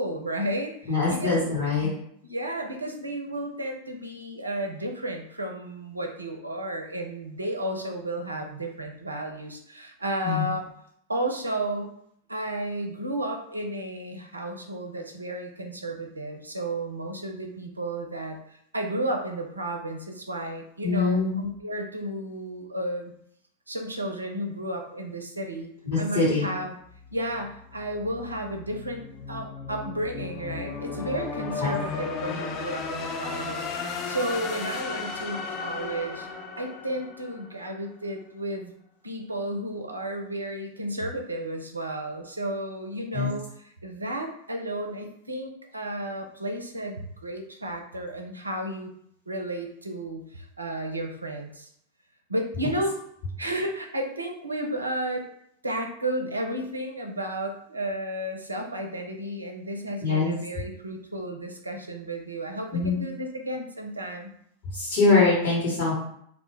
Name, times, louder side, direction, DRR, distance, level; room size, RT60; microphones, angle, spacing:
voice 1, 0.0-1.5 1.8-2.0 2.2-10.6 11.1-11.9 12.3-23.1 23.7-25.7 26.0-26.7 27.1-36.3 36.6-38.7 39.0-48.9 49.3-51.7 52.3-53.0 53.4-55.3 55.6-64.3, right 1 dB, 80° right, 3 dB, 0.5 m, -33 dB
voice 2, 0.9-1.9 10.2-10.5 20.8-21.3 25.8-26.4 31.6-31.7 43.1-43.3 60.0-60.3 62.7-63.0 64.7-65.9, left 3 dB, 50° left, -9 dB, 1.3 m, -23 dB
sound 1, 26.9-37.9, left 4 dB, 35° left, 0.4 m, -35 dB
2.4 x 2.1 x 3.6 m, 0.70 s
figure-of-eight pair, 90°, 0 cm